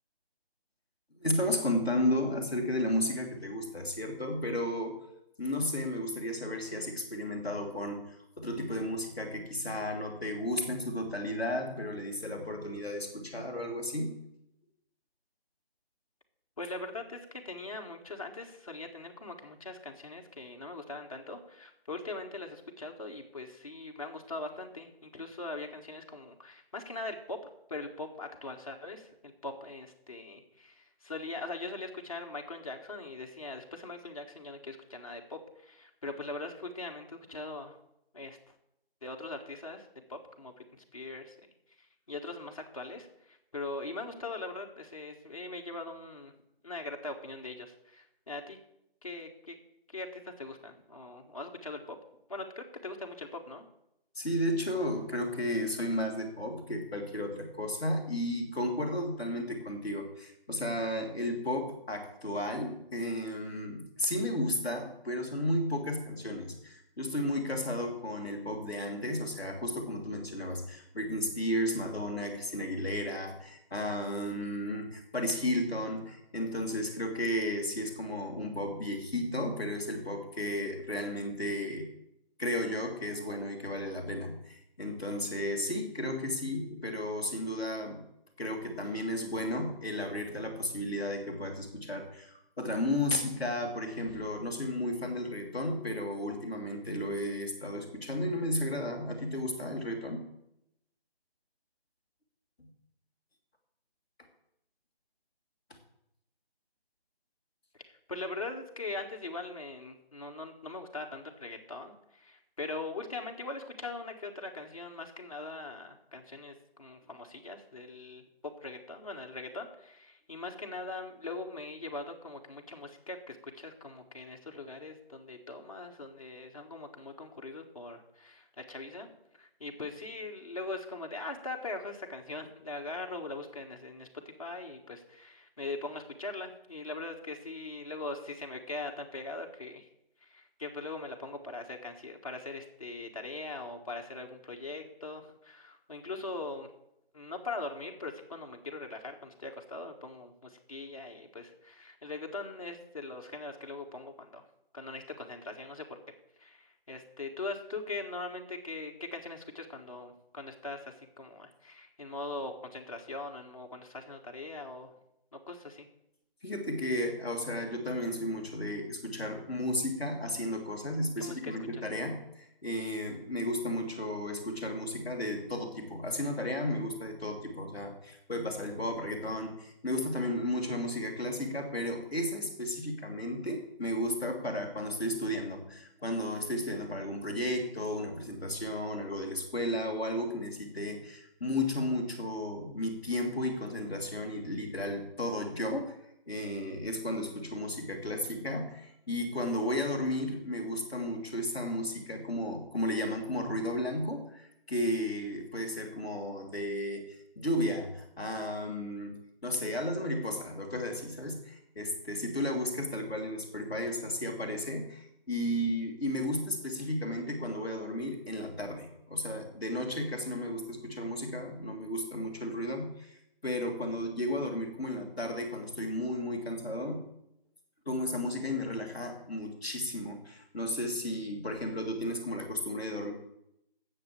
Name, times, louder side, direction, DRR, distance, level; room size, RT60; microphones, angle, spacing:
voice 1, 1.2-4.9 5.4-14.2 54.1-81.9 82.4-88.0 88.4-100.2 102.6-102.7 166.4-196.0 196.3-227.1 227.8-233.1, left 1 dB, 5° left, -11 dB, 1.1 m, -33 dB
voice 2, 16.6-27.4 27.7-37.8 38.1-38.5 39.0-41.4 41.8-46.3 46.6-48.6 49.0-49.6 49.9-52.0 52.3-53.6 107.9-118.2 118.6-134.1 134.4-139.9 140.2-146.7 147.1-154.5 154.7-155.9 156.4-164.9 165.3-165.9 171.2-171.8, left 3 dB, 35° left, 2 dB, 1.4 m, -41 dB
10.5 x 7.6 x 7.3 m, 0.80 s
figure-of-eight pair, 165°, 30 cm